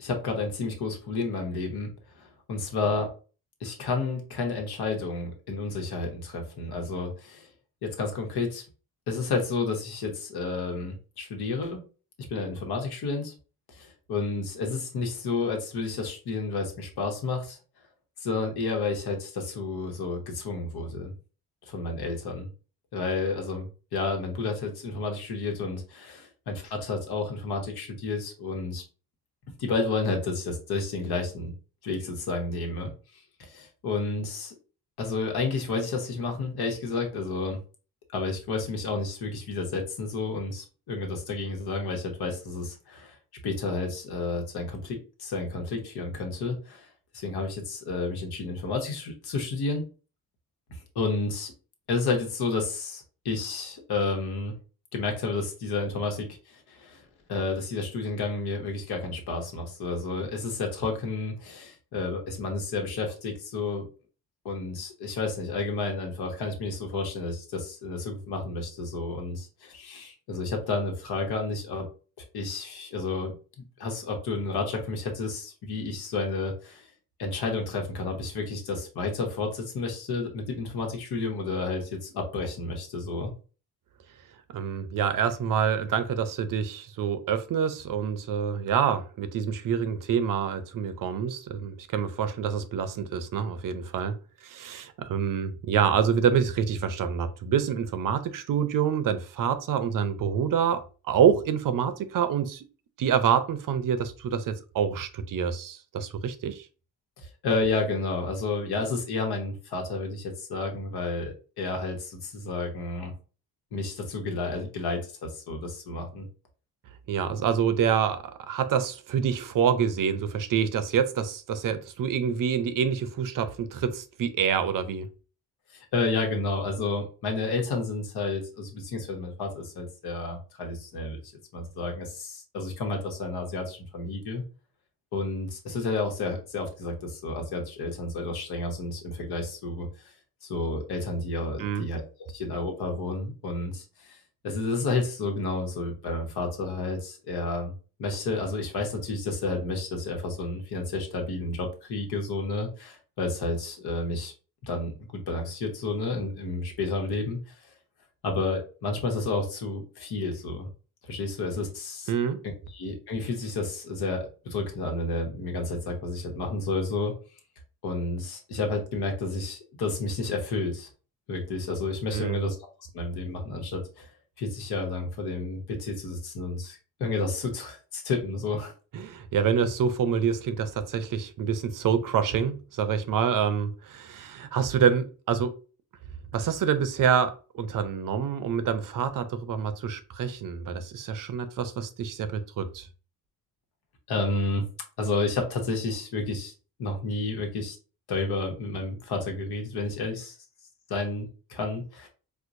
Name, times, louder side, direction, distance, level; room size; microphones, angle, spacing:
voice 1, 0.0-3.1 3.6-7.5 7.8-8.6 9.1-11.8 12.3-13.3 13.7-17.6 18.2-21.1 21.7-22.5 22.9-28.8 29.6-31.5 31.8-32.9 33.4-34.5 35.0-37.6 38.1-43.1 43.4-46.9 47.1-49.8 50.7-51.5 51.9-54.5 54.9-57.0 57.3-63.8 64.4-71.9 72.2-73.4 73.8-76.9 77.2-83.3 107.2-113.1 113.7-116.3 125.7-131.2 131.5-134.4 135.1-139.9 140.4-144.2 144.4-147.7 148.0-154.3 154.6-157.4 158.2-160.7 161.1-162.1 162.7-167.1 167.8-170.9 171.3-172.6 172.9-174.1 174.4-178.7 194.1-194.7 195.0-196.5 196.8-197.8 198.1-200.3 200.9-202.1, left 3 dB, 80° left, 1.1 m, -31 dB
voice 2, 84.5-94.1 94.4-100.8 101.1-102.6 103.0-106.7 117.1-125.1 141.6-141.9 162.1-162.4 172.1-172.5 178.9-185.6 186.3-192.9, right 7 dB, 60° right, 0.6 m, -26 dB
4.4 x 2.1 x 2.6 m
cardioid pair, 100°, 38 cm